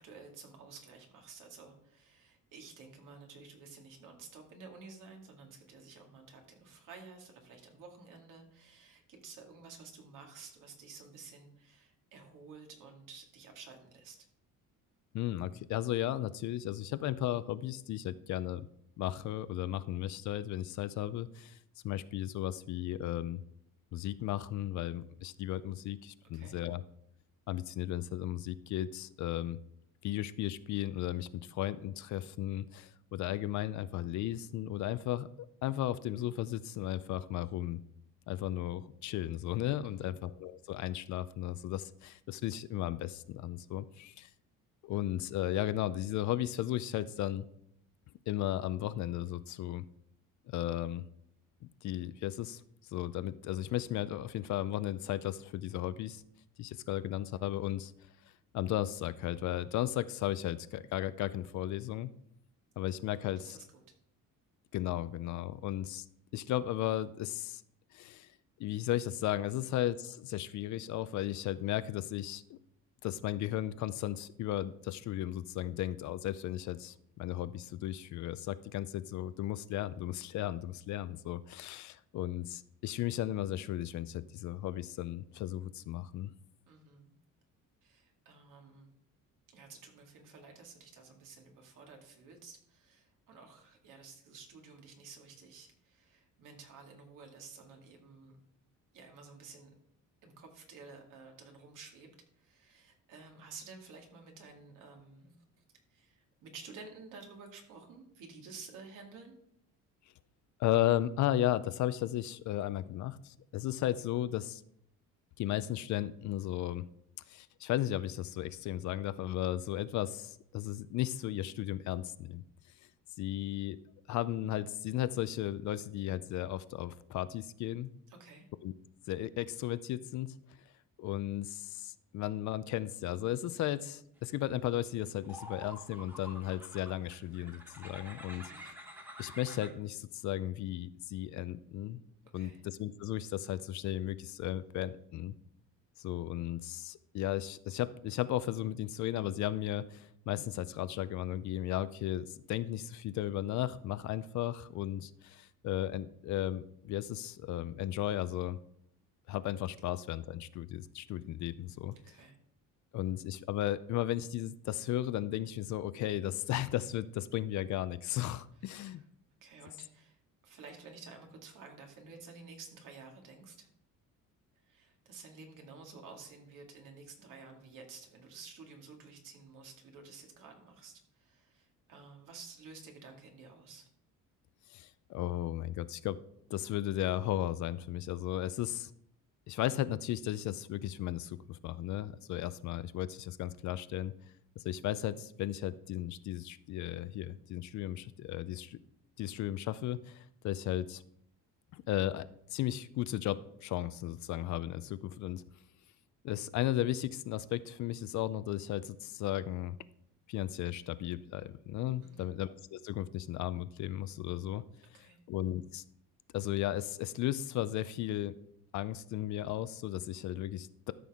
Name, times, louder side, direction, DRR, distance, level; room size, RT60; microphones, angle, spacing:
voice 1, 0.0-14.2 26.3-26.6 39.8-40.1 63.2-63.8 86.7-87.1 87.8-88.9 89.5-98.4 98.9-99.7 100.2-105.6 105.9-109.3 128.1-128.5 138.3-138.6 142.3-142.6 161.9-162.4 168.6-169.0 169.4-173.7 174.6-183.9 212.0-212.3 214.9-215.2, right 4 dB, 65° right, 2 dB, 2.2 m, -52 dB
voice 2, 15.1-18.7 19.0-21.6 21.8-23.4 23.9-26.8 27.5-29.6 30.0-37.8 38.3-44.3 44.8-47.4 48.3-49.8 50.5-51.0 51.8-52.6 52.9-56.2 56.6-57.9 58.5-62.1 62.8-63.6 64.7-66.0 66.3-67.6 67.9-68.3 68.6-72.6 73.0-86.3 110.6-114.6 115.4-116.9 117.3-122.4 123.2-123.8 124.1-127.9 128.6-128.7 129.1-130.3 131.0-138.5 139.2-142.0 142.3-145.3 146.0-158.6 159.3-162.0 162.9-169.0 184.7-186.2 186.5-188.9 189.5-194.1 194.6-198.8 199.2-201.0 201.7-205.4 206.2-209.8 210.3-214.6 215.3-215.8 216.3-218.3 218.7-220.9, left 13 dB, 60° left, 15 dB, 0.5 m, -35 dB
sound 1, 134.6-134.7 135.2-139.7, left 1 dB, 5° right, 1.2 m, -49 dB
13.0 x 6.1 x 3.6 m, 0.72 s
cardioid pair, 140°, 33 cm